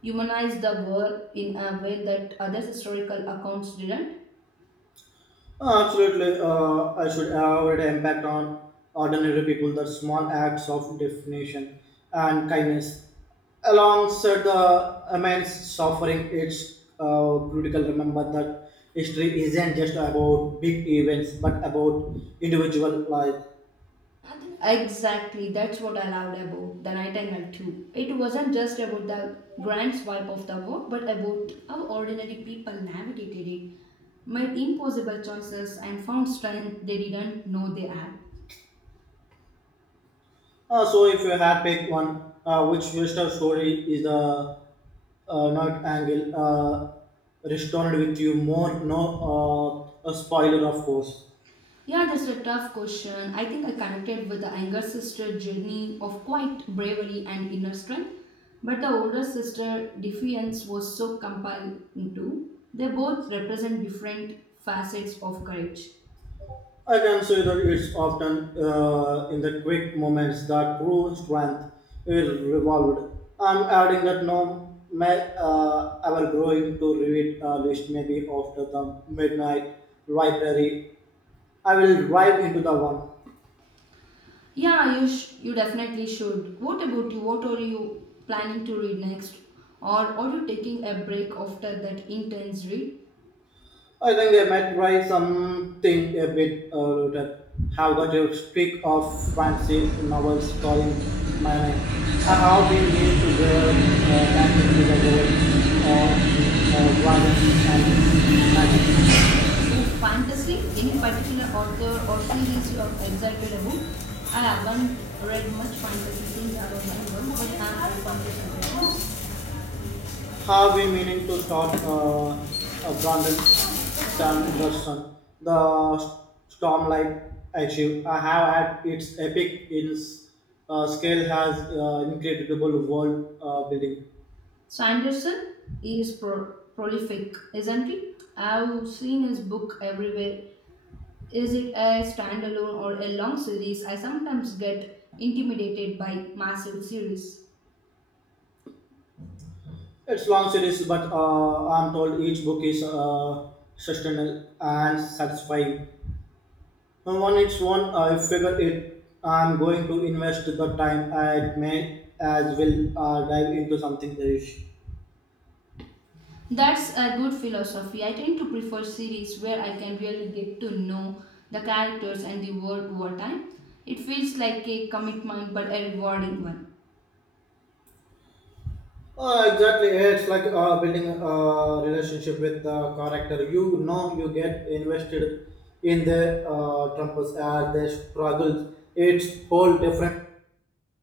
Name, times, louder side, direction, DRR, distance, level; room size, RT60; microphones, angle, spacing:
voice 1, 0.0-4.1 24.2-33.7 34.3-38.1 51.9-58.1 58.6-62.4 62.7-64.3 64.7-65.9 66.5-66.6 84.3-88.0 88.3-92.9 109.7-113.8 114.3-119.1 134.7-135.4 135.8-136.5 136.8-138.0 138.4-140.4 141.3-144.9 145.1-147.3 149.2-149.8 166.1-176.6, right 1 dB, 30° right, 0 dB, 2.5 m, -29 dB
voice 2, 5.6-8.6 8.9-11.7 12.1-13.0 13.6-16.7 17.0-18.6 18.9-23.5 40.7-44.5 45.3-46.9 47.4-51.2 66.9-71.7 72.1-73.1 73.4-79.7 80.1-80.8 81.6-83.1 94.0-101.0 101.4-101.9 102.3-105.5 105.8-106.3 106.7-108.1 108.5-109.0 120.4-122.6 122.8-123.5 124.1-125.1 125.4-126.2 126.6-127.3 127.5-130.2 130.7-134.0 150.1-153.5 153.8-155.9 157.1-158.9 159.2-164.5 165.8-165.9 179.2-185.4 185.8-190.1, equal, 5° right, -1 dB, 0.8 m, -23 dB
sound 1, 99.0-113.5, equal, 50° right, 2.4 m, -21 dB
sound 2, 107.2-124.8, left 3 dB, 35° left, 1.3 m, -30 dB
16.5 x 7.4 x 2.3 m, 0.67 s
head